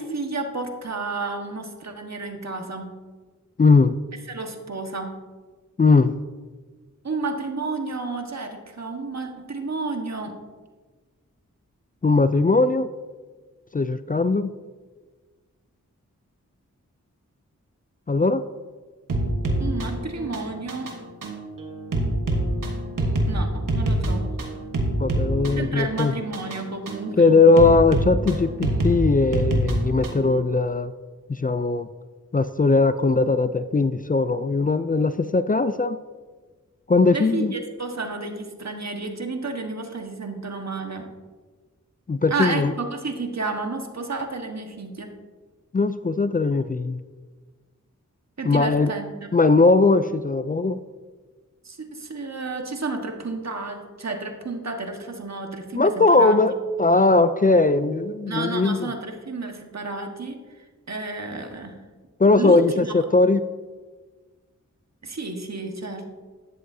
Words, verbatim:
figlia porta uno straniero in casa Mm, e se lo sposa. mm. Un matrimonio, cerca, un matrimonio. Un matrimonio? Stai cercando? Allora? Un matrimonio. No, non lo trovo. Vabbè, lo- Sembra il metto- matrimonio comunque. chiederò a ChatGPT e gli metterò il, diciamo, la storia raccontata da te. Quindi sono in una- nella stessa casa, quante Le figlie? figlie sposano degli stranieri e i genitori ogni volta si sentono male. Perché Ah, ecco, non, così si chiamano Sposate le mie figlie. non sposate le mie figlie? Che Ma è, ma è divertente. nuovo, è uscito da poco? Sì, sì, eh, ci sono tre puntate, cioè tre puntate, in realtà sono tre film Ma come? separati. Ah, ok. No, no, no, sono tre film separati. Eh, Però sono gli stessi L'ultimo, attori? sì, sì, certo.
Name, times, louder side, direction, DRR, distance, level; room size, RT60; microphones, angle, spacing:
voice 1, 0.0-2.9 4.3-5.1 7.0-10.4 19.6-20.9 23.3-24.3 25.5-27.5 37.1-41.1 42.3-45.1 48.4-49.3 51.6-56.4 58.3-61.8 62.4-62.9 65.0-66.1, right 3 dB, 60° right, 4 dB, 1.5 m, -31 dB
voice 2, 3.6-4.0 5.8-6.1 12.0-12.9 13.7-14.5 18.1-18.4 25.0-26.1 27.2-30.9 31.3-31.9 32.3-36.0 36.9-37.5 42.1-42.7 45.7-47.0 48.4-48.9 49.3-50.8 55.7-58.9 62.2-63.4, left 3 dB, 25° left, 12 dB, 0.4 m, -19 dB
sound 1, 19.1-30.3, right 1 dB, 90° right, 1.4 m, -26 dB
12.5 x 10.0 x 2.8 m, 1.4 s
cardioid pair, 45°, 31 cm